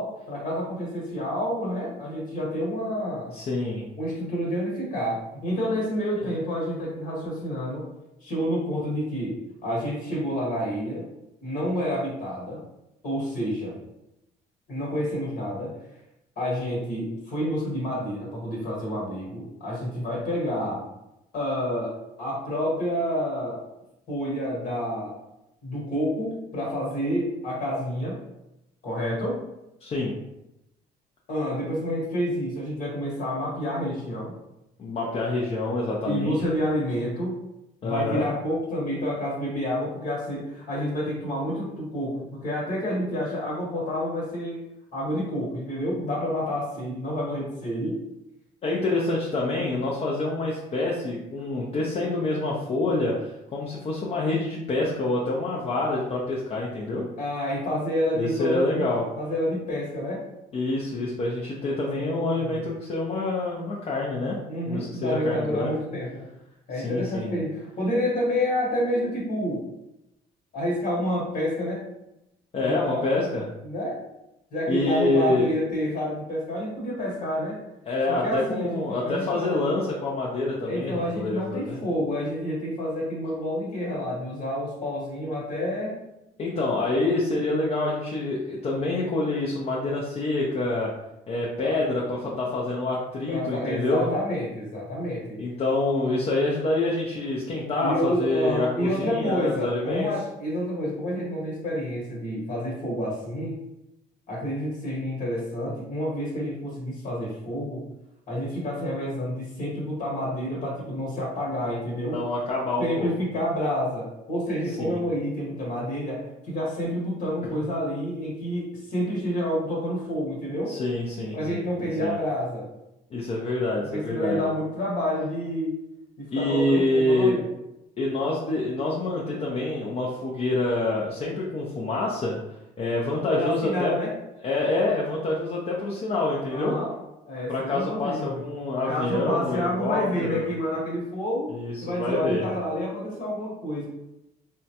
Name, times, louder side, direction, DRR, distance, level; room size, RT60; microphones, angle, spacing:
voice 1, 0.0-3.3 4.0-7.8 8.2-11.1 11.4-12.6 13.0-13.8 14.7-15.7 16.4-20.8 21.3-23.6 24.1-25.1 25.6-28.2 28.8-29.4 31.3-34.3 36.0-37.3 37.8-44.6 44.9-48.0 57.2-58.8 59.1-60.2 61.6-62.7 64.5-66.2 66.7-69.6 70.5-71.9 72.6-73.1 73.6-74.0 74.5-77.6 78.1-79.5 80.6-86.0 91.6-91.8 92.2-92.3 93.3-95.4 97.8-103.6 104.3-107.8 108.3-112.2 112.8-120.8 121.3-122.7 123.9-125.7 126.3-127.4 133.3-134.1 136.5-136.9 137.2-138.4 138.8-141.5 141.8-143.9, equal, 60° left, -4 dB, 1.1 m, -29 dB
voice 2, 3.3-3.9 6.2-6.3 29.8-30.1 34.8-36.5 37.8-38.3 48.6-57.0 58.2-59.0 60.5-64.4 64.7-65.7 66.7-67.3 72.5-73.5 74.7-75.5 77.9-81.8 86.4-90.9 91.3-94.1 95.4-100.1 112.1-113.1 114.7-115.0 117.4-117.6 120.7-121.6 122.0-122.2 123.1-124.4 126.3-127.4 128.0-132.4 132.8-133.9 134.4-136.8 137.5-140.4 141.5-142.4, left 2 dB, 40° left, -3 dB, 0.5 m, -27 dB
3.5 x 2.2 x 2.8 m, 0.90 s
cardioid pair, 110°, 17 cm